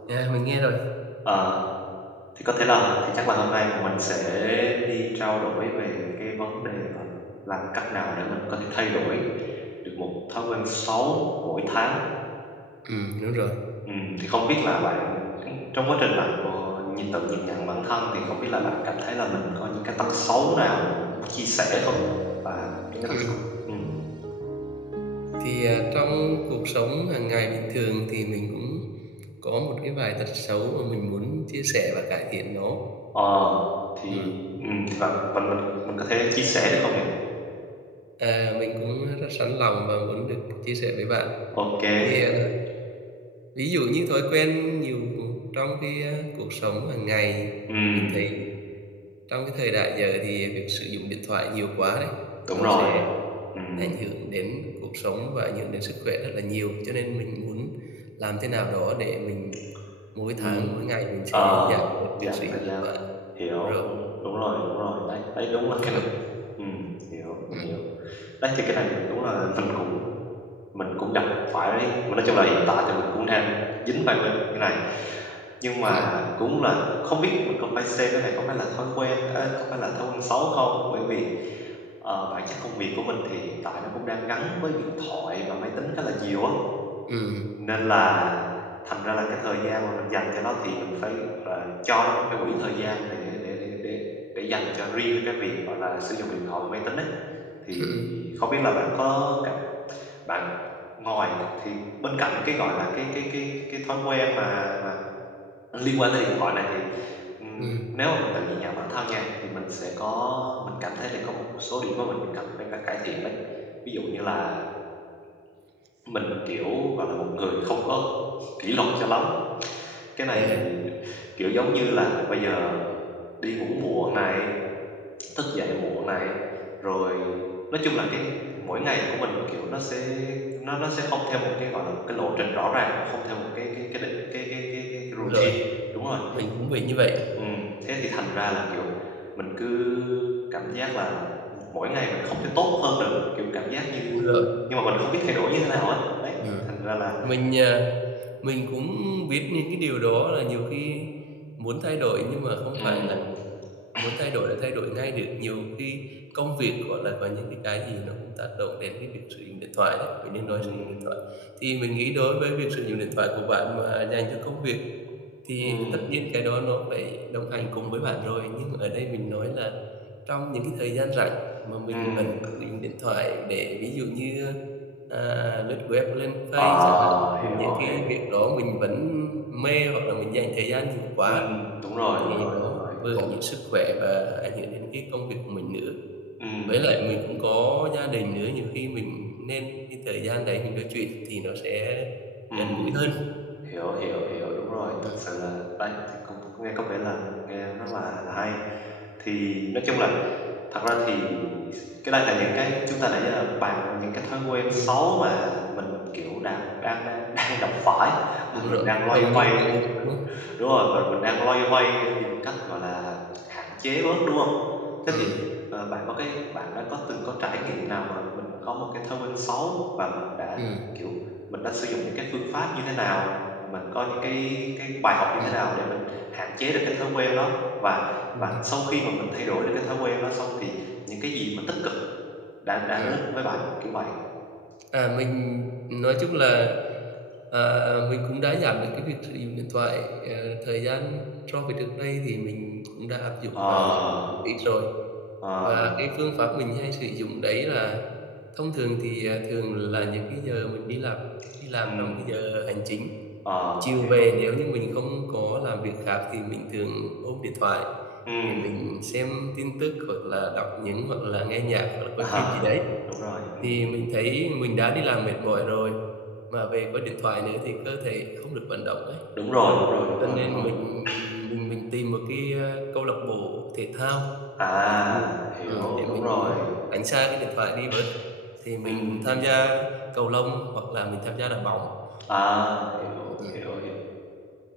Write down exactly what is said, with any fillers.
Yeah, mình nghe rồi. Ờ, thì có thể là thì chắc là hôm nay bọn mình sẽ đi trao đổi về cái vấn đề là làm cách nào để mình có thể thay đổi được một thói quen xấu mỗi tháng. Ừm, đúng rồi. Ừm, thì không biết là bạn, trong quá trình bạn, ờ, nhìn tự nhìn nhận bản thân thì không biết là bạn cảm thấy là mình có những cái tật xấu nào muốn chia sẻ không? Và những cái tật xấu Ừm, ừm, thì, à, trong cuộc sống hàng ngày bình thường thì mình cũng có một cái vài tật xấu mà mình muốn chia sẻ và cải thiện nó. ờ, thì, Ừm, ừm, thì bạn mình mình mình có thể chia sẻ được không nhỉ? à, mình cũng rất sẵn lòng và muốn được chia sẻ với bạn. OK, Thì, à, ví dụ như thói quen nhiều trong cái, a, cuộc sống hàng ngày, mình ừm, thấy trong cái thời đại giờ thì việc sử dụng điện thoại nhiều quá đấy, đúng nó rồi, sẽ ảnh ừm, hưởng đến cuộc sống và ảnh hưởng đến sức khỏe rất là nhiều. Cho nên mình muốn làm thế nào đó để mình mỗi tháng, ừm, mỗi ngày mình sẽ ờ, giảm bớt việc dành sử dụng thời điện gian thoại. Đúng hiểu, rồi, đúng, đúng rồi, đúng rồi, đấy, đấy đúng là đúng cái này rồi. ừm, hiểu, mình Ừm, hiểu. Đấy, thì cái này đúng là mình cũng mình cũng gặp phải, mà nói chung là hiện tại thì mình cũng đang dính phải với cái này. Nhưng mà cũng là không biết mình có phải xem cái này có phải là thói quen ơ, có phải là thói quen xấu không? Bởi vì, ờ, bản chất công việc của mình thì hiện tại nó cũng đang gắn với điện thoại và máy tính khá là nhiều á, ừm, nên là thành ra là cái thời gian mà mình dành cho nó thì mình phải, gọi là, cho nó một cái quỹ thời gian để để để để để dành cho riêng cho cái việc, gọi là, sử dụng điện thoại và máy tính ấy. Thì không biết là bạn có cảm bạn ngoài thì bên cạnh cái, gọi là, cái cái cái cái thói quen mà mà liên quan tới điện thoại này thì, ừm, ừm, nếu mà mình tự nhìn nhận bản thân nha, thì mình sẽ có mình cảm thấy là có một số điểm mà mình cần phải cải cải thiện đấy. Ví dụ như là mình, kiểu, gọi là, một người không có kỷ luật cho lắm. Cái à, này, kiểu, giống như là bây giờ đi ngủ muộn này, thức dậy muộn này, rồi nói chung là cái mỗi ngày của mình, kiểu, nó sẽ nó nó sẽ không theo một cái, gọi là, một cái lộ trình rõ ràng, nó không theo một cái cái cái định cái cái cái cái cái đúng rồi, routine. Đúng rồi. mình cũng bị như vậy. Ừm, thế thì thành ra là, kiểu, mình cứ cảm giác là, mỗi ngày mình không thể tốt hơn được, kiểu, cảm giác như Đúng rồi, nhưng mà mình không biết thay đổi như thế nào ấy. Đấy, ừm. thành ra là Mình, à, mình cũng biết những cái điều đó là nhiều khi muốn thay đổi nhưng mà không phải là ừm, muốn thay đổi là thay đổi ngay được. Nhiều khi công việc, gọi là, có những cái cái gì nó cũng tác động đến cái việc sử dụng điện thoại đấy, mình nên nói sử dụng ừm, điện thoại. Thì mình nghĩ đối với việc sử dụng điện thoại của bạn mà dành cho công việc thì tất ừm, nhiên cái đó nó phải đồng hành cùng với bạn rồi. Nhưng ở đây mình nói là trong những cái thời gian rảnh mà mình vẫn ừm, sử dụng điện thoại để ví dụ như, à, lướt web, lên Face chẳng hạn, ờ, thì những hiểu, cái hiểu. việc đó mình vẫn mê hoặc là mình dành thời gian nhiều quá Ừm, đúng rồi, đúng thì rồi, đúng nó rồi. vừa ảnh hưởng sức khỏe và ảnh hưởng đến cái công việc của mình nữa. Ừm, Với lại mình cũng có gia đình nữa, nhiều khi mình nên cái thời gian đấy mình nói chuyện thì nó sẽ gần ừm. gũi hơn. Hiểu, hiểu, hiểu, đúng rồi, thật Ừm, sự là đấy, thì cũng nghe có vẻ là nghe rất là là hay. Thì nói chung là thật ra thì cái đây là những cái chúng ta nãy giờ là bàn về những cái thói quen ừm, xấu mà mình, kiểu, đang đang đang đang gặp phải và đúng mình rồi, đang loay hầu như hoay mọi người, đúng không? đúng rồi, và mình đang loay hoay để tìm cách, gọi là, hạn chế bớt, đúng hông? Thế thì, Ừm, ờ, bạn có cái bạn đã có từng có trải nghiệm nào mà mình có một cái thói quen xấu và mình đã, ừm, kiểu, mình đã sử dụng những cái phương pháp như thế nào, mình có những cái cái bài học như thế ừm, nào để mình hạn chế được cái thói quen đó? Và và ừm, sau khi mà mình thay đổi được cái thói quen đó xong thì những cái gì mà tích cực đã đã ừm. đến với bạn, kiểu vậy? À, mình nói chung là, à, mình cũng đã giảm được cái việc sử dụng điện thoại, ờ, thời gian so với trước đây thì mình cũng đã áp dụng và giảm được Ờ, một ít rồi. ờ, Và cái phương pháp mình hay sử dụng đấy là thông thường thì, à, thường là những cái giờ mình đi làm đi làm trong ừm, cái giờ hành chính. ờ, Chiều hiểu, về nếu như mình không có làm việc khác thì mình thường ôm điện thoại để ừm, mình xem tin tức hoặc là đọc những hoặc là nghe nhạc hoặc là coi phim gì ờ, đấy. đúng rồi, ừm, Thì mình thấy mình đã đi làm mệt mỏi rồi, mà về có điện thoại nữa thì cơ thể không được vận động ấy. đúng rồi, đúng rồi, đúng Cho rồi, đúng nên rồi. mình, ừm, mình mình tìm một cái, a, câu lạc bộ thể thao để mình À, ừm, hiểu, để đúng mình rồi, tránh xa cái điện thoại đi bớt. Thì mình ừm, tham gia cầu lông hoặc là mình tham gia đá bóng. à, hiểu, Ừm, hiểu, hiểu.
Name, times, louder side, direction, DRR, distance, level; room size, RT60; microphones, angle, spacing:
voice 1, 0.0-0.9 12.8-13.6 23.1-23.4 25.4-28.9 29.4-32.8 34.1-34.4 38.2-41.3 42.0-42.5 43.6-47.6 47.9-48.4 49.3-52.1 52.5-53.1 53.8-57.7 58.2-59.6 60.2-63.0 63.6-63.8 65.6-66.1 67.5-67.7 75.9-76.1 87.1-87.6 97.7-98.1 107.6-107.9 120.3-120.6 135.2-135.6 136.3-137.2 144.1-144.5 146.4-146.7 147.2-148.0 148.4-151.1 151.6-153.3 154.0-164.8 165.5-169.7 170.3-171.4 171.6-174.6 175.1-177.1 177.4-181.5 182.2-186.0 186.7-192.1 192.5-193.2 195.0-195.2 204.7-204.9 208.5-210.3 215.0-215.3 220.6-220.8 225.4-225.5 228.3-228.6 233.0-233.2 234.9-237.0 237.5-244.0 244.4-244.9 245.6-248.1 248.6-251.2 251.6-253.1 253.8-257.9 258.5-262.8 263.6-266.0 266.5-269.2 270.2-274.3 274.8-275.3 275.7-276.6 276.9-278.1 278.6-279.9 280.1-281.9 282.9-283.1 283.4-283.6, right 2 dB, 55° right, 8 dB, 0.9 m, -27 dB
voice 2, 1.2-1.6 2.4-7.2 7.5-12.0 13.9-22.0 22.4-23.2 23.7-23.9 33.1-33.6 34.0-37.1 41.6-42.1 47.7-48.1 52.5-52.9 53.5-53.9 60.4-60.7 61.3-61.8 62.2-62.9 63.4-66.0 66.6-70.1 70.7-81.7 82.0-86.5 87.6-88.5 88.8-94.0 94.4-97.1 97.6-99.5 99.9-100.5 101.0-105.0 105.7-113.3 113.9-114.6 116.1-118.1 118.4-119.3 119.6-123.1 123.4-124.5 125.4-126.3 126.8-127.4 127.7-135.5 135.9-136.2 137.4-146.3 146.7-147.3 152.7-153.2 153.9-154.1 160.4-160.9 165.6-166.0 171.9-172.3 176.6-178.0 181.3-183.2 186.4-186.8 192.5-192.9 193.6-196.0 196.3-200.4 200.7-209.6 210.3-213.2 213.5-214.5 215.1-215.3 215.7-220.6 221.0-221.1 221.5-227.5 227.8-231.9 232.6-234.1 243.5-244.3 245.4-245.9 251.8-252.2 253.5-254.1 258.3-258.6 262.2-262.6 263.1-263.8 269.4-270.7 271.1-271.2 274.6-276.7 277.9-278.0 278.8-279.4 282.3-283.9, equal, 10° left, -3 dB, 2.5 m, -26 dB
sound 1, 18.1-26.7, right 1 dB, 25° right, 0.4 m, -35 dB
18.0 x 7.7 x 6.4 m, 2.3 s
head